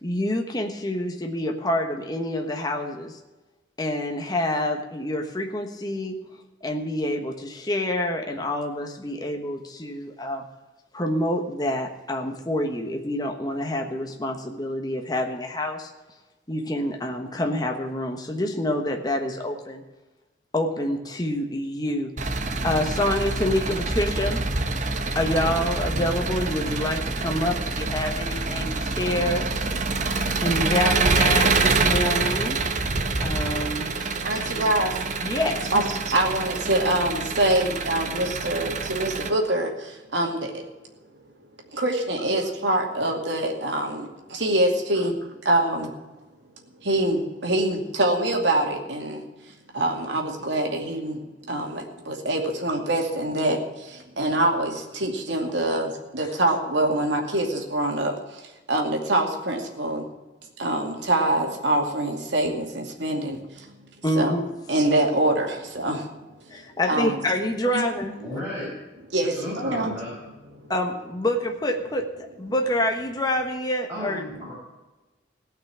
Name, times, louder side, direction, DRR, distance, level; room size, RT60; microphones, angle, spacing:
voice 1, 0.0-3.1 3.8-6.2 6.6-10.4 10.9-15.9 16.5-19.8 20.5-22.1 22.6-24.4 25.1-29.5 30.4-32.6 33.2-34.2 34.4-34.7 35.2-35.7 56.2-56.3 64.0-64.5 66.5-68.1 70.7-74.2, left 1 dB, 20° left, 3 dB, 1.3 m, -27 dB
Engine, 22.2-39.3, right 3 dB, 40° right, 1.0 m, -26 dB
voice 2, 34.2-35.0 35.7-40.6 41.7-45.2 45.4-45.9 46.8-49.2 49.7-51.2 51.5-60.1 60.6-63.7 64.1-64.3 64.7-66.1 66.9-67.2 67.7-67.8 69.1-69.9 70.6-70.7, right 1 dB, 75° right, 2 dB, 2.4 m, -25 dB
voice 3, 68.2-68.7 69.2-70.1 73.9-74.5, left 1 dB, 10° right, -9 dB, 6.1 m, -34 dB
17.0 x 6.0 x 8.6 m, 1.1 s
head